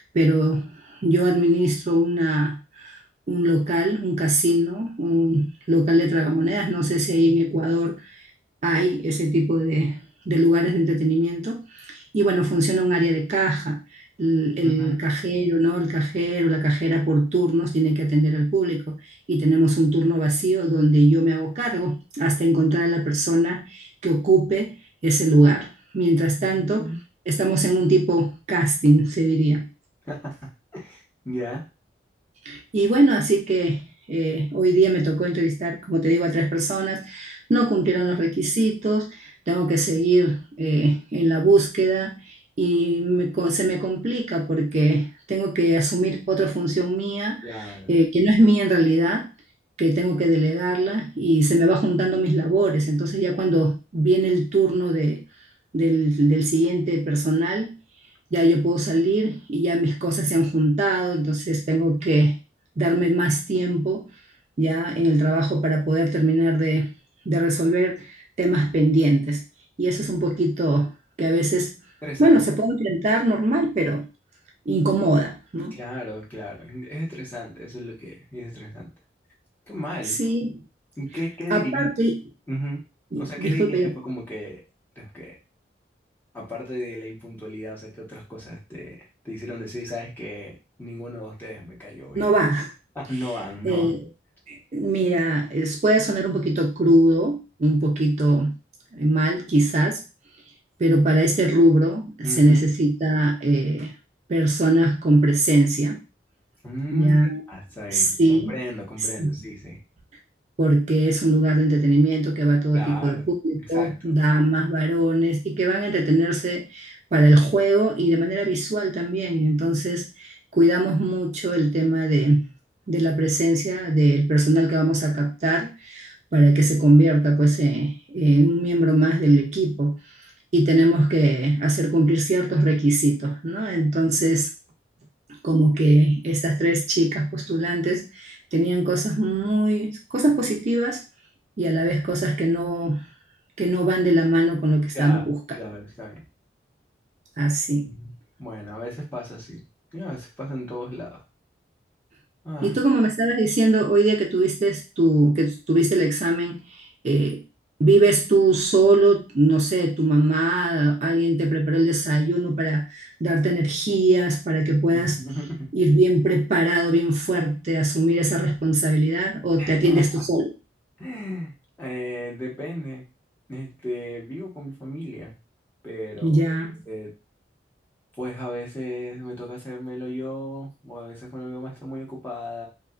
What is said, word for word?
pero yo administro una, un local, un casino, un local de tragamonedas. No sé si ahí en Ecuador hay ese tipo de, de lugares de entretenimiento. Y bueno, funciona un área de caja. El, el Ujú. cajero, ¿no? El cajero, la cajera por turnos tiene que atender al público y tenemos un turno vacío donde yo me hago cargo hasta encontrar a la persona que ocupe ese lugar. Mientras tanto, Mm. estamos en un tipo casting, se diría. Ya. Y bueno, así que eh, hoy día me tocó entrevistar, como te digo, a tres personas. No cumplieron los requisitos, tengo que seguir eh, en la búsqueda y me co- se me complica porque tengo que asumir otra función mía, Claro. eh, que no es mía en realidad, que tengo que delegarla y se me va juntando mis labores. Entonces ya cuando viene el turno de, del, del siguiente personal, ya yo puedo salir y ya mis cosas se han juntado, entonces tengo que darme más tiempo ya en el trabajo para poder terminar de, de resolver temas pendientes. Y eso es un poquito que a veces, bueno, se Interesante. puede enfrentar normal, pero incomoda, ¿no? Claro, claro. Es interesante, eso es lo que es interesante. Qué mal. Sí, ¿Qué, qué dirías? aparte, Ujú. O sea, ¿qué disculpe, dirías que fue como que, es que, aparte de la impuntualidad, o sea, qué otras cosas te, te hicieron decir, sabes que ninguno de ustedes me cayó no bien? va. Ah, no van, no van. Eh, Mira, es- puede sonar un poquito crudo, un poquito mal quizás, pero para este rubro se Ujú. necesita eh, personas con presencia, Mm, ¿ya? ah, está bien. Sí, Comprendo, comprendo, sí, sí, sí. porque es un lugar de entretenimiento que va a todo tipo de Claro, público, exacto. damas, varones, y que van a entretenerse para el juego y de manera visual también. Entonces, cuidamos mucho el tema de, de la presencia del personal que vamos a captar para que se convierta pues eh, en un miembro más del equipo y tenemos que hacer cumplir ciertos requisitos, ¿no? Entonces, como que estas tres chicas postulantes tenían cosas muy, cosas positivas y a la vez cosas que no, que no van de la mano con lo que estamos Claro, buscando. claro, está bien. Así. Ujú. Bueno, a veces pasa así. Y a veces pasa en todos lados. Y tú Ah, como me estabas diciendo hoy día que tuviste tu, que tuviste el examen, eh, ¿vives tú solo? No sé, tu mamá, alguien te preparó el desayuno para darte energías, para que puedas ir bien preparado, bien fuerte, asumir esa responsabilidad, o te atiendes tú solo. Eh, depende. Este, vivo con mi familia, pero Ya, este, pues a veces me toca hacérmelo yo, o a veces cuando mi mamá está muy ocupada.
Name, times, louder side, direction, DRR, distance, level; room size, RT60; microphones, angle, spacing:
voice 1, 0.1-3.0 3.3-8.0 8.6-10.0 10.3-19.0 19.3-24.7 25.0-26.9 27.3-29.7 32.5-33.8 34.1-47.6 47.9-49.3 49.8-55.2 55.7-57.7 58.3-62.4 62.8-64.1 64.6-66.9 67.3-69.4 69.8-70.9 71.2-71.8 72.2-74.1 74.7-75.8 80.0-80.5 81.5-82.1 83.1-83.9 92.1-92.7 93.6-94.0 94.5-98.5 98.9-100.0 100.8-103.9 104.3-106.0 106.9-107.4 107.9-108.5 109.2-109.3 110.6-122.5 122.9-130.0 130.5-134.5 135.4-141.0 141.6-143.0 143.6-145.4 147.4-147.9 152.6-157.4 157.8-165.2 165.7-170.5 176.2-176.8, right 1 dB, 40° right, 1 dB, 0.4 m, -21 dB
voice 2, 14.6-15.0 26.4-27.0 30.0-31.6 47.4-47.9 72.0-72.4 75.7-78.9 79.7-80.2 81.0-81.9 82.5-82.8 83.1-84.6 85.0-85.3 86.3-89.0 89.2-92.3 92.9-93.9 102.2-102.6 106.6-107.1 107.5-109.8 112.7-113.3 113.7-114.2 144.9-146.2 147.9-148.1 148.4-149.6 149.9-151.2 152.4-152.8 164.9-165.7 169.6-170.2 171.0-173.1 173.5-175.3 175.8-176.5 176.9-177.1 178.2-182.7, equal, 10° left, -5 dB, 0.9 m, -34 dB
2.8 x 2.3 x 2.4 m, 0.29 s
head